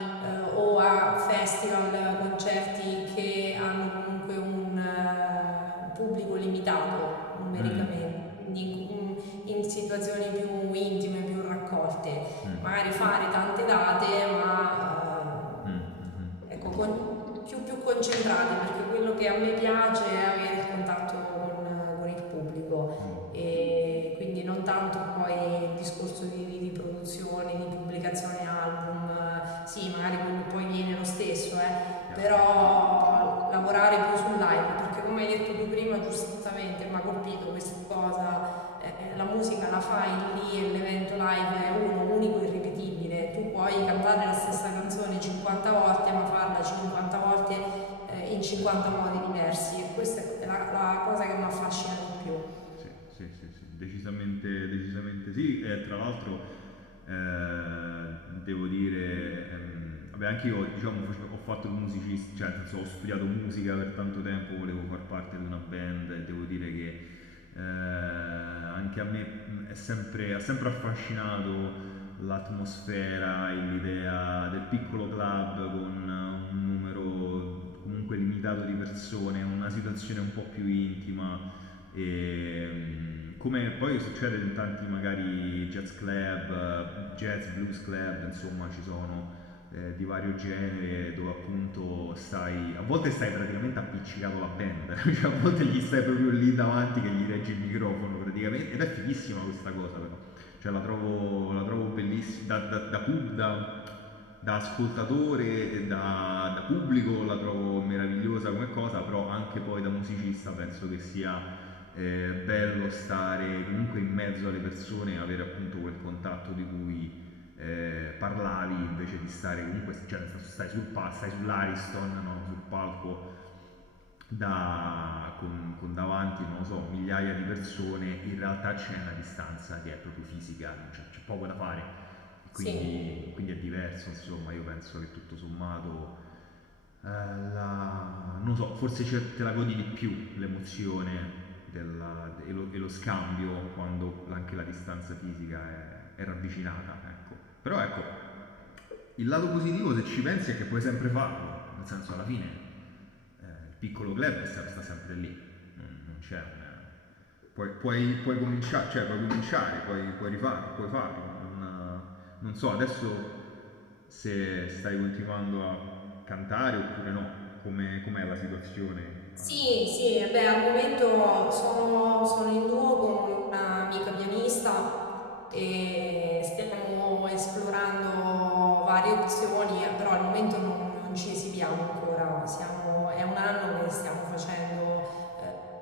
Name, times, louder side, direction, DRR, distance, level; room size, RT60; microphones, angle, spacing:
voice 1, 0.0-15.9 16.5-23.0 23.3-52.5 132.6-132.9 169.4-174.9 175.5-185.5, left 2 dB, 60° left, 2 dB, 1.0 m, -28 dB
voice 2, 7.5-7.9 12.4-12.7 15.6-16.8 23.0-23.4 32.1-32.3 48.6-48.7 52.8-103.7 104.4-117.1 117.6-123.7 124.3-132.2 132.5-136.1 137.0-141.3 141.7-147.4 147.6-148.1 148.9-152.6 153.4-155.4 155.8-156.9 157.6-162.0 162.4-163.3 164.1-165.8 166.3-167.3 167.6-169.7, left 4 dB, 75° left, 6 dB, 0.4 m, -33 dB
13.0 x 4.5 x 6.1 m, 2.6 s
head